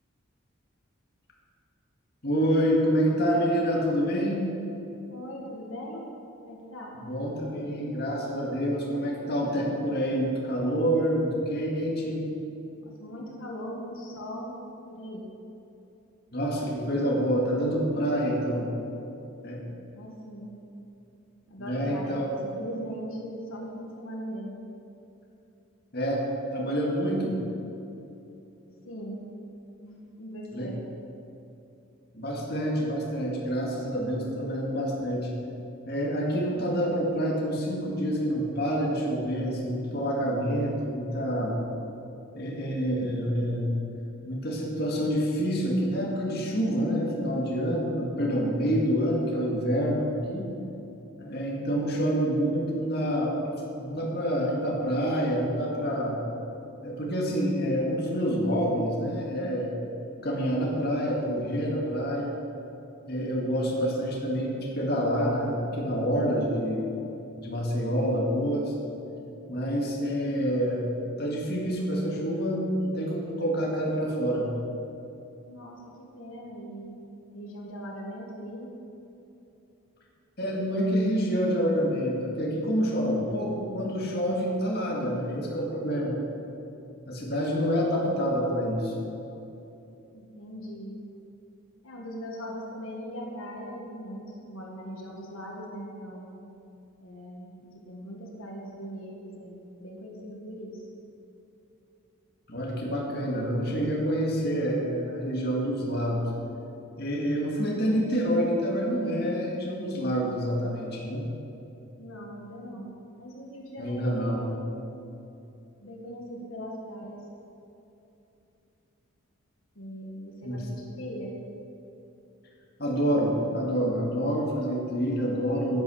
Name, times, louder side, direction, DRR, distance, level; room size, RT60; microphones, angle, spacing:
voice 1, 2.2-4.5 7.0-12.2 16.3-18.7 19.4-19.6 21.6-22.3 25.9-26.3 26.5-27.4 30.5-30.7 32.1-35.3 35.9-41.7 42.3-43.8 44.3-50.5 51.2-56.2 56.8-59.7 60.2-62.3 63.1-66.8 67.4-68.7 69.2-70.9 71.2-74.5 80.4-86.2 87.1-89.1 102.5-106.2 107.0-111.3 113.8-114.5 120.4-120.6 122.8-125.8, equal, 50° left, -2 dB, 2.0 m, -27 dB
voice 2, 5.1-6.0 6.4-6.9 12.8-14.6 14.9-15.3 19.9-20.5 21.5-24.6 28.9-29.2 29.8-30.8 75.4-75.8 76.2-78.7 80.9-81.0 81.3-81.5 90.1-91.0 91.8-96.3 97.0-100.9 112.0-112.9 113.2-114.5 115.8-117.2 119.8-121.3, equal, 75° left, -2 dB, 1.8 m, -40 dB
10.5 x 9.5 x 6.4 m, 2.8 s
head